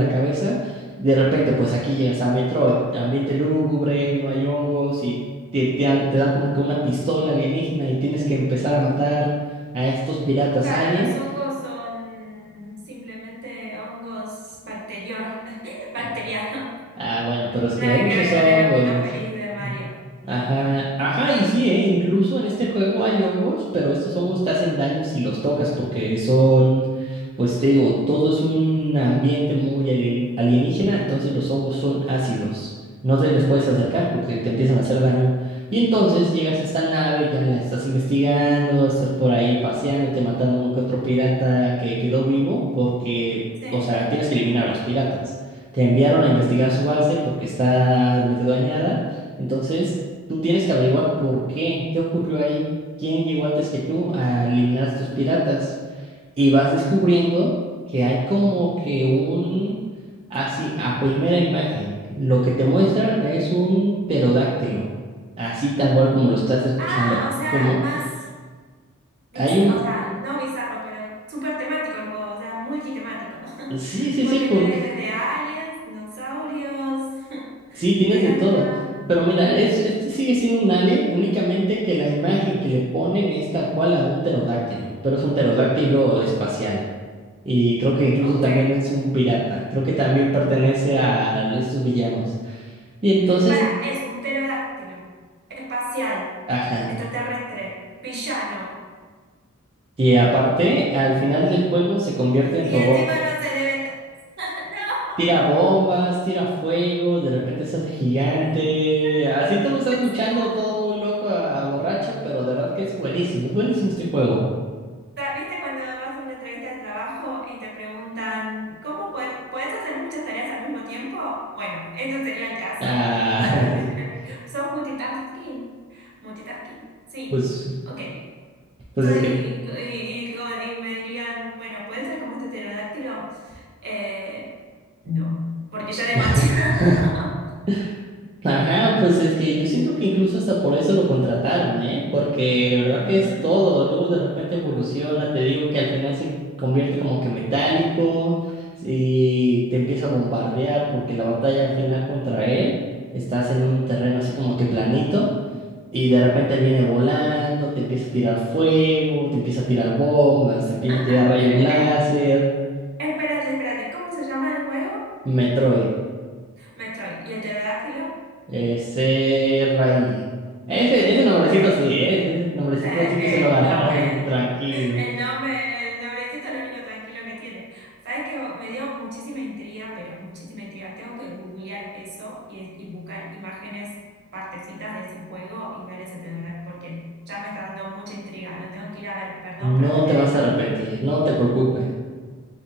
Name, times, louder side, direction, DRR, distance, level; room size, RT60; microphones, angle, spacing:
voice 1, 0.0-5.2 5.5-9.3 9.7-11.1 17.0-19.0 19.6-19.7 20.3-32.7 33.0-43.4 43.7-45.2 45.7-49.0 49.4-49.9 50.3-52.6 53.0-55.7 56.4-57.5 57.9-59.8 60.3-64.9 65.4-67.2 67.5-67.8 69.3-69.8 73.7-74.7 77.8-78.7 79.1-86.8 87.5-92.6 93.0-93.6 96.5-96.9 100.0-103.0 105.2-114.5 122.8-123.9 127.3-127.6 128.9-129.3 136.1-137.0 137.7-138.0 138.4-146.3 146.6-148.3 148.8-152.7 153.1-155.3 155.9-162.5 165.3-165.9 168.5-170.3 170.7-173.0 173.3-175.0 189.6-191.9, right 1 dB, 25° right, -6 dB, 0.3 m, -20 dB
voice 2, 10.6-16.7 17.7-20.0 43.6-43.9 66.8-68.1 69.3-78.9 88.2-88.7 93.2-95.1 95.6-96.3 96.9-98.8 102.4-104.0 104.4-105.2 108.3-108.4 109.0-109.1 110.3-110.4 115.2-126.8 127.1-127.3 127.9-128.2 129.0-134.6 135.0-135.4 135.7-137.3 142.8-143.4 160.9-161.9 163.0-165.1 166.6-168.1 171.1-171.7 172.8-174.3 174.7-184.0 184.3-190.5, right 1 dB, 50° right, -3 dB, 0.7 m, -30 dB
3.3 x 2.6 x 2.6 m, 1.5 s
head